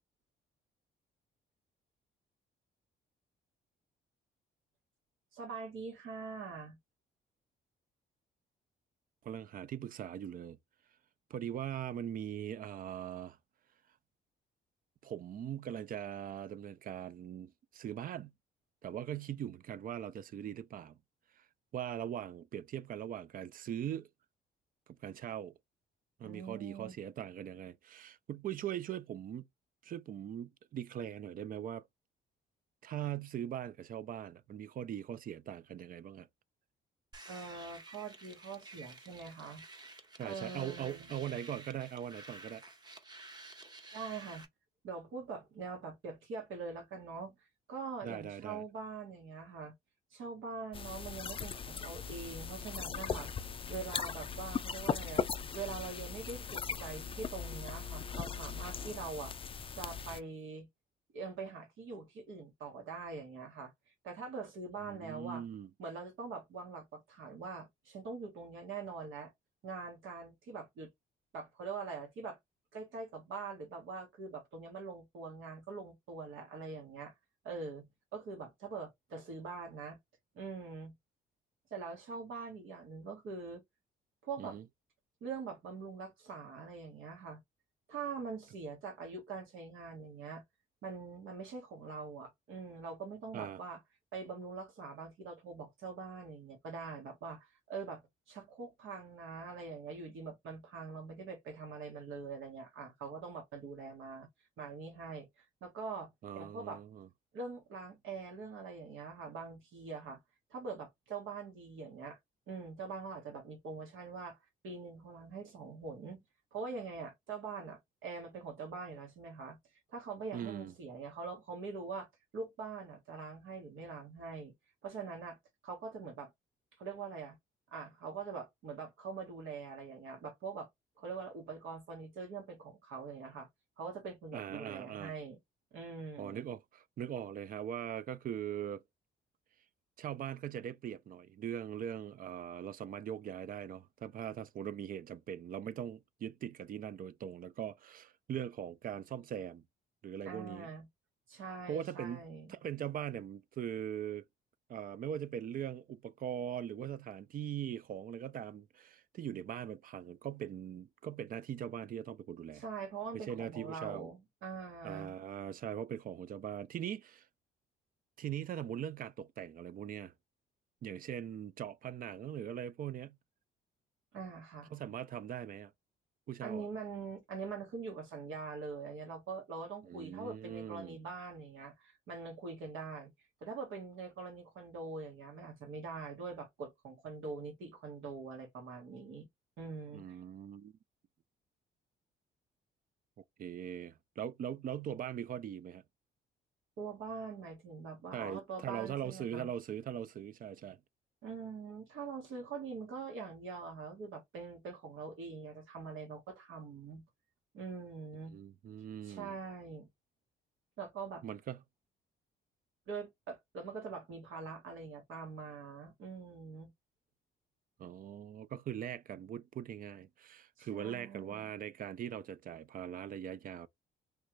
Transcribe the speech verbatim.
สบายดีค่ะกำลังหาที่ปรึกษาอยู่เลยพอดีว่ามันมีเอ่อผมกำลังจะดำเนินการซื้อบ้านแต่ว่าก็คิดอยู่เหมือนกันว่าเราจะซื้อดีหรือเปล่าว่าระหว่างเปรียบเทียบกันระหว่างการซื้อกับการเช่ามัอืนมีข้อดีข้อเสียมต่างกันยังไงคุณปุ้ยช่วยช่วยผมช่วยผมดีแคลร์หน่อยได้ไหมว่าถ้าซื้อบ้านกับเช่าบ้านอ่ะมันมีข้อดีข้อเสียต่างกันยังไงบ้างอะเอ่อข้อดีข้อเสียใช่ไหมคะใช่เอ่ใช่เอาเอาอเอาวันไหนก่อนก็ได้เอาวันไหนก่อนก็ได้ ได้ค่ะเดี๋ยวพูดแบบแนวแบบเปรียบเทียบไปเลยแล้วกันเนาะก็อย่างเช่าได้ได้ได้บ้านอย่างเงี้ยค่ะเช่าบ้านเนาะมันยังไม่เป็นของเราเองเพราะฉะนั้นนะคะเวลาแบบว่าเขาเรียกว่าไงอะเวลาเรายังไม่ได้ติดใจที่ตรงเนี้ยค่ะเราสามารถที่เราอ่ะจะไปยังไปหาที่อยู่ที่อื่นต่อได้อย่างเงี้ยค่ะแต่ถ้าเกิดซื้อบ้านอืแล้วอ่ะมเหมือนเราจะต้องแบบวางหลักปักฐานว่าฉันต้องอยู่ตรงเนี้ยแน่นอนแล้วงานการที่แบบหยุดแบบเขาเรียกว่าอะไรอะที่แบบใกล้ๆกับบ้านหรือแบบว่าคือแบบตรงเนี้ยมันลงตัวงานก็ลงตัวแหละอะไรอย่างเงี้ยเออก็คือแบบถ้าเกิดจะซื้อบ้านนะอืมเสร็จแล้วเช่าบ้านอีกอย่างหนึ่งก็คือพวกแบบอืมเรื่องแบบบำรุงรักษาอะไรอย่างเงี้ยค่ะถ้ามันเสียจากอายุการใช้งานอย่างเงี้ย มันมันไม่ใช่ของเราอ่ะอืมเราก็ไม่ต้องแบบว่าอ่าไปบำรุงรักษาบางทีเราโทรบอกเจ้าบ้านอย่างเงี้ยก็ได้แบบว่าเออแบบชักโครกพังนะอะไรอย่างเงี้ยอยู่ดีแบบมันพังเราไม่ได้ไปไปทำอะไรมันเลยอะไรเงี้ยอ่ะเขาก็ต้องแบบมาดูแลมามานี่ให้แล้วก็อ๋อย่างพวกแบบอเรื่องล้างแอร์เรื่องอะไรอย่างเงี้ยค่ะบางทีอะค่ะถ้าเกิดแบบเจ้าบ้านดีอย่างเงี้ยอืมเจ้าบ้านเขาอาจจะแบบมีโพรโมชันว่าปีหนึ่งเขาล้างให้สองหนเพราะว่ายังไงอะเจ้าบ้านอะแอร์มันเป็นของเจ้าบ้านอยู่แล้วใช่ไหมคะ ถ้าเขาไม่อยากให้อืมมันเสียเนี่ยเขาเขาไม่รู้ว่าลูกบ้านอ่ะจะล้างให้หรือไม่ล้างให้เพราะฉะนั้นอ่ะเขาก็จะเหมือนแบบเขาเรียกว่าอะไรอ่ะอ่ะเขาก็จะแบบเหมือนแบบเข้ามาดูแลอะไรอย่างเงี้ยแบบพวกแบบเขาเรียกว่าอุปกรณ์เฟอร์นิเจอร์ที่มันเป็นของเขาอย่างเงี้ยค่ะเขาก็จะเป็นคนแบอ่าบดูแลอ่าอ่าให้อืมอ๋อนึกออกนึกออกเลยฮะว่าก็คือเช่าบ้านก็จะได้เปรียบหน่อยเรื่องเรื่องเอ่อเราสามารถโยกย้ายได้เนาะถ้าถ้าถ้าสมมติว่ามีเหตุจำเป็นเราไม่ต้องยึดติดกับที่นั่นโดยตรงแล้วก็เรื่องของการซ่อมแซมหรืออะไรอ่าพวกนี้ใช่เพราะว่าถ้าใช่เป็นถ้าเป็นเจ้าบ้านเนี่ยมันคือเอ่อไม่ว่าจะเป็นเรื่องอุปกรณ์หรือว่าสถานที่ของอะไรก็ตามที่อยู่ในบ้านมันพังก็เป็นก็เป็นหน้าที่เจ้าบ้านที่จะต้องเป็นคนดูแลใช่เพราะว่ามันเป็นไม่ใช่หน้าของของเราที่ผู้เช่า อ่าอ่าใช่เพราะเป็นของของเจ้าบ้านทีนี้ทีนี้ถ้าสมมติเรื่องการตกแต่งอะไรพวกเนี้ยอย่างเช่นเจาะผนังหรืออะไรพวกเนี้ยอ่าค่ะ เขาสามารถทำได้ไหมอ่ะผู้เช่าอ่ะอันนี้มันอันนี้มันขึ้นอยู่กับสัญญาเลยอันนี้เราก็เราก็ต้องอืคุยถ้าเกิดเป็นในกรณีบ้ามนอย่างเงี้ยมันมันคุยกันได้แต่ถ้าเกิดเป็นในกรณีคอนโดอย่างเงี้ยมันอาจจะไม่ได้ด้วยแบบกฎของคอนโดนิติคอนโดอะไรประมาณนี้อืมอืมโอเคแล้วแล้วแล้วตัวบ้านมีข้อดีไหมฮะตัวบ้านหมายถึงแบบว่าใช่อ๋อตัวบ้านถ้าเราถ้าเราซื้อใช่ไหมคะ ถ้าเราซื้อถ้าเราซื้อใช่ใช่อืมถ้าเราซื้อข้อดีมันก็อย่างเดียวอะค่ะก็คือแบบเป็นเป็นของเราเองอยากจะทำอะไรเราก็ทำอืมอืมอืมใช่แล้วก็แบบ มันก็ด้วยแบบแล้วมันก็จะแบบมีภาระอะไรอย่างเงี้ยตามมาอืมอ๋อก็คือแลกกันพูดพูดง่ายๆคือใช่ว่าแลกกันว่าในการที่เราจะจ่ายภาระระยะยาว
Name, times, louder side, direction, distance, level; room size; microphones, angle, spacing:
voice 1, 5.3-6.8 26.2-26.9 37.3-39.6 40.2-41.2 43.9-44.5 44.8-47.4 47.7-49.7 50.1-53.3 53.7-55.2 55.5-59.3 59.7-60.7 61.1-63.7 64.0-65.4 65.8-69.3 69.6-70.9 71.3-72.4 72.7-77.1 77.4-80.0 80.3-80.9 81.7-83.6 84.2-84.6 85.2-87.4 87.9-90.4 90.8-93.8 94.1-98.0 98.3-104.3 104.6-105.3 105.6-106.8 107.3-110.2 110.5-112.2 112.5-114.4 114.6-116.2 116.5-119.6 119.9-122.1 122.3-124.5 124.8-125.4 125.6-126.3 126.8-127.4 127.7-130.7 131.0-133.5 133.8-135.4 135.7-136.4 150.2-150.8 151.3-152.5 162.5-165.1 174.1-174.7 176.4-183.1 183.4-189.3 189.6-190.2 196.8-199.5 201.2-207.0 207.5-208.4 209.0-209.9 210.8-211.2 212.9-216.7 220.6-221.5, right 5 dB, 80° right, 1.4 m, -44 dB
voice 2, 9.2-10.6 11.3-13.4 15.0-18.3 18.8-21.0 21.4-21.5 21.7-24.1 24.9-25.5 26.2-29.5 29.8-31.9 32.8-36.3 40.2-42.6 48.0-48.6 64.8-65.7 84.4-84.7 93.3-93.6 106.2-107.1 120.3-120.7 134.3-135.1 136.2-138.8 140.0-149.6 150.0-150.7 151.7-152.2 152.5-154.2 154.7-162.6 163.1-164.1 164.8-167.3 168.2-170.1 170.8-173.2 174.7-175.7 176.3-176.7 179.8-181.0 189.9-190.7 193.4-195.8 198.1-200.8 208.3-209.4 211.2-211.6 217.8-223.7, right 10 dB, 45° right, 0.4 m, -41 dB
sound 1, 37.1-44.4, right 2 dB, 20° right, 0.9 m, -52 dB
sound 2, 50.7-60.2, left 6 dB, 25° left, 0.4 m, -39 dB
3.3 x 2.5 x 3.1 m
cardioid pair, 90°, 20 cm